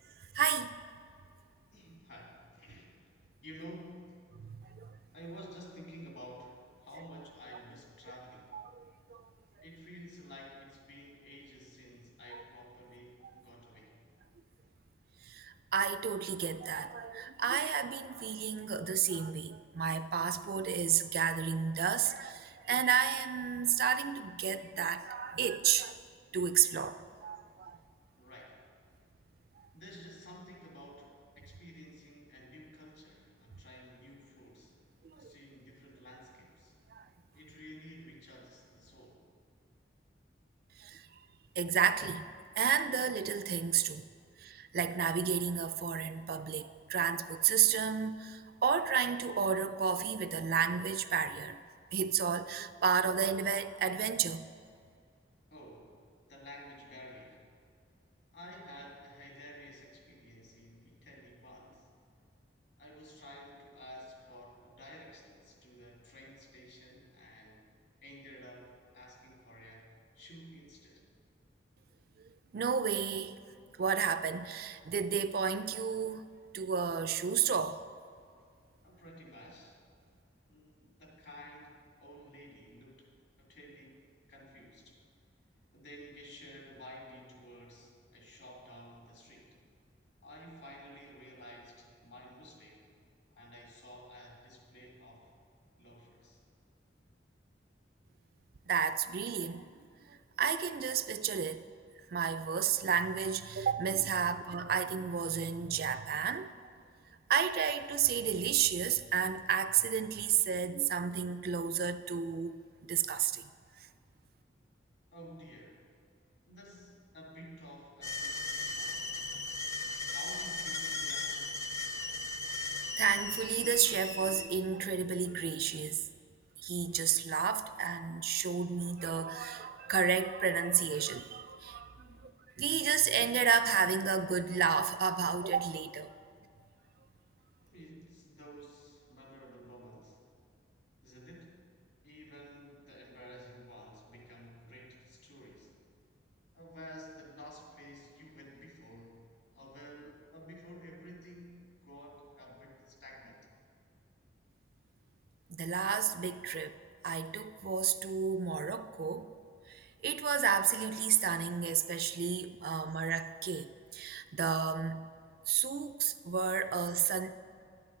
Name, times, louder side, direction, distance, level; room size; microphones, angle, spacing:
voice 1, 0.3-0.7 4.5-4.9 8.5-9.2 12.3-12.4 15.3-26.0 26.3-27.8 35.0-35.3 36.9-37.0 40.8-41.1 41.6-42.3 42.6-44.0 44.4-51.6 51.9-54.5 72.5-73.4 73.8-76.2 76.5-77.8 98.7-99.6 100.1-101.6 102.1-106.5 107.3-112.6 112.9-113.4 123.0-126.0 126.6-131.9 132.2-132.3 132.6-136.1 155.5-156.8 157.0-159.3 159.7-165.0 165.5-167.3, right 7 dB, 55° right, 0.3 m, -31 dB
voice 2, 1.7-4.2 5.1-8.6 9.6-13.9 28.1-28.6 29.7-34.8 35.1-36.8 37.3-39.3 55.5-56.0 56.3-57.5 58.3-61.9 62.8-67.6 68.0-71.0 78.8-79.8 80.5-83.1 83.4-85.0 85.7-89.6 90.2-92.9 93.3-95.3 95.8-96.4 115.1-115.9 116.5-119.0 120.1-121.4 132.0-132.3 137.6-140.2 141.0-141.6 142.0-145.7 146.5-149.2 149.5-153.5, equal, 65° left, 2.3 m, -52 dB
sound 1, 118.0-124.5, left 3 dB, 15° left, 0.4 m, -37 dB
11.0 x 9.5 x 4.3 m
head